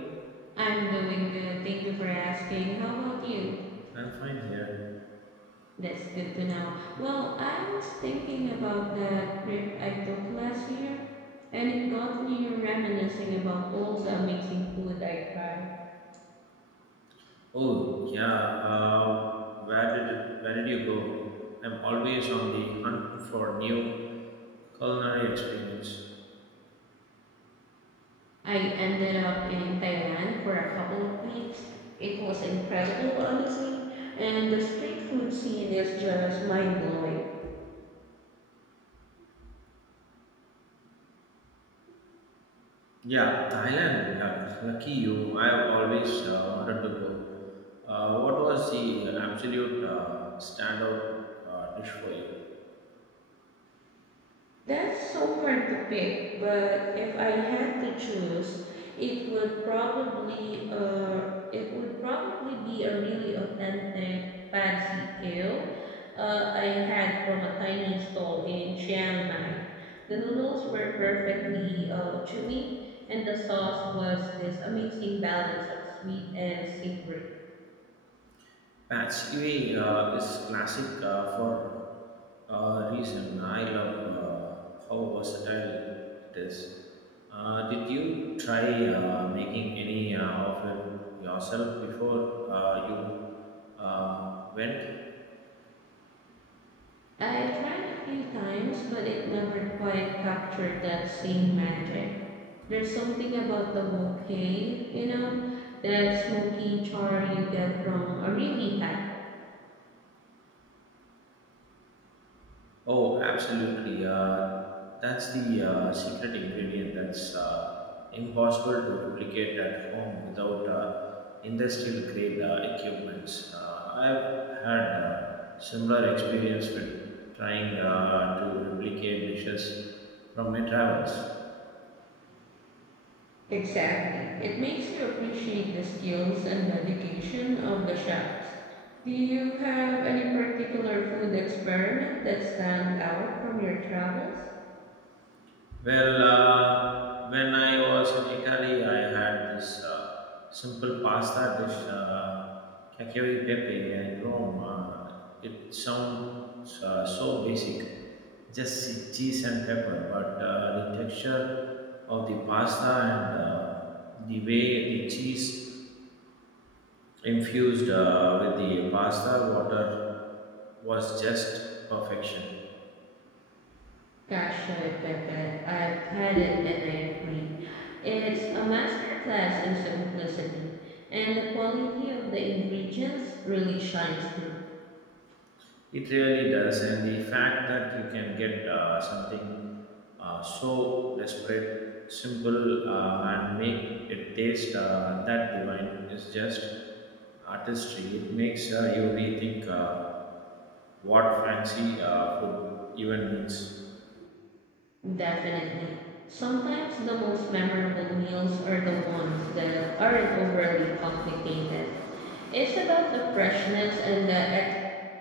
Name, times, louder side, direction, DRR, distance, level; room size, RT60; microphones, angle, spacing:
voice 1, 0.6-3.7 5.8-11.1 11.5-15.7 28.4-37.3 54.7-77.3 97.2-102.2 102.7-109.2 133.5-138.5 139.0-144.4 174.3-184.6 205.0-214.7, right 1 dB, 30° right, -2 dB, 0.4 m, -30 dB
voice 2, 3.9-4.7 17.5-19.3 19.6-21.1 21.6-23.0 23.3-23.9 24.8-26.0 39.2-39.3 41.9-42.0 43.0-47.2 47.8-51.0 51.4-52.3 78.9-81.7 82.5-84.6 84.9-85.8 86.3-86.7 87.3-90.8 91.2-93.1 93.8-94.9 102.6-102.7 112.8-114.6 115.0-117.7 118.1-120.9 121.4-125.2 125.6-127.0 127.3-129.7 130.3-131.3 138.8-139.1 145.6-146.8 147.2-150.0 150.5-152.4 153.0-155.1 155.4-156.2 156.7-157.8 158.5-161.5 162.1-163.7 164.1-165.6 167.2-170.0 170.8-171.5 171.9-172.5 176.4-176.5 177.5-177.7 178.3-178.6 185.6-189.6 190.2-191.7 192.1-193.8 194.1-196.7 197.4-200.0 201.0-202.6 202.9-203.7 204.2-204.3 208.8-210.0 210.6-212.8 213.5-213.6 213.9-214.4, right 2 dB, 90° right, 2 dB, 0.7 m, -29 dB
6.3 x 2.9 x 5.4 m, 2.2 s
head